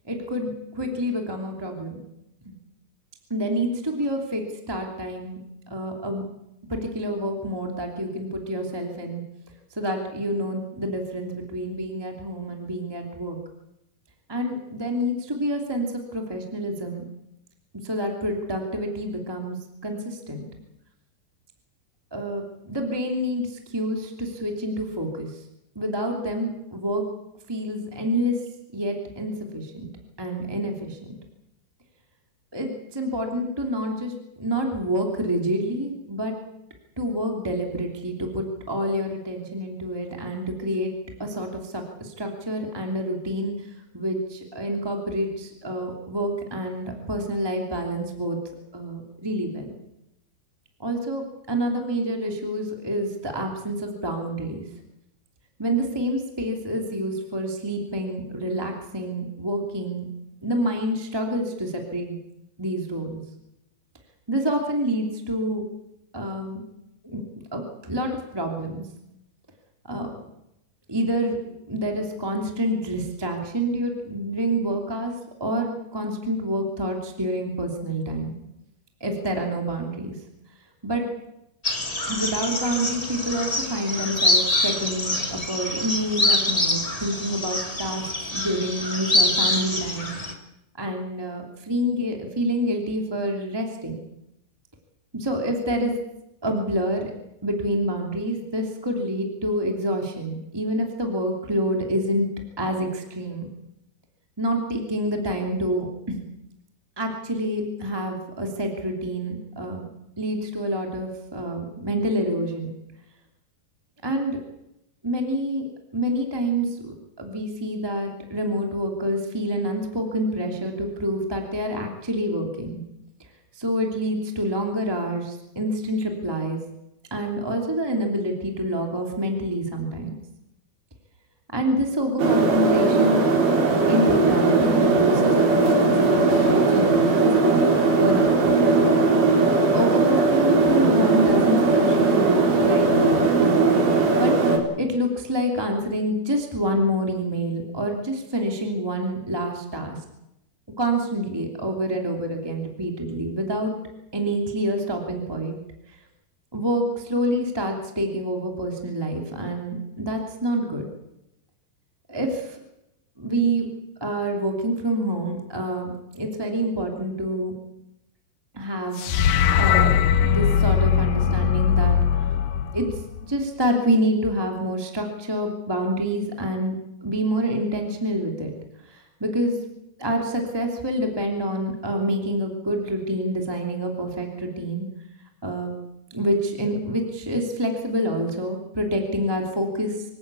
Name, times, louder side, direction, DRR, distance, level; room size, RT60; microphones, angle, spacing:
voice 1, 0.1-0.5 0.8-2.0 2.4-2.5 3.3-5.4 5.7-6.3 6.7-9.2 9.8-13.4 14.3-17.0 17.8-19.6 19.8-20.4 22.1-25.4 25.7-27.0 27.5-28.4 28.7-29.9 30.2-31.2 32.5-36.3 37.0-40.9 41.2-43.5 43.9-48.4 48.7-49.7 50.8-54.6 55.6-60.1 60.4-62.2 62.6-63.2 64.3-65.6 66.1-66.6 67.1-67.2 67.5-68.8 69.9-70.3 70.9-75.1 75.4-78.4 79.0-80.1 80.8-81.0 82.0-88.0 88.3-90.1 90.8-94.0 95.1-95.9 96.4-97.1 97.4-102.3 102.6-103.5 104.4-106.2 107.0-109.9 110.2-112.7 114.0-114.4 115.0-115.6 115.9-122.8 123.5-126.6 127.1-130.1 131.5-133.2 133.9-137.6 137.9-138.4 139.7-143.3 144.2-144.4 144.8-150.0 150.8-153.7 154.1-155.5 156.5-160.9 162.1-162.6 163.2-163.7 164.0-167.6 168.5-169.2 169.6-170.0 170.2-172.0 172.7-172.9 173.2-176.8 177.0-178.5 178.9-179.6 180.0-184.9 185.4-185.7 186.1-190.1, equal, 10° right, 1 dB, 1.8 m, -27 dB
sound 1, 81.6-90.3, left 1 dB, 15° left, 1.3 m, -25 dB
sound 2, 132.2-144.6, right 3 dB, 80° right, 5.9 m, -19 dB
sound 3, 169.0-173.3, left 8 dB, 65° left, 2.4 m, -20 dB
25.5 x 16.0 x 8.4 m, 0.88 s
omnidirectional pair, 5.0 m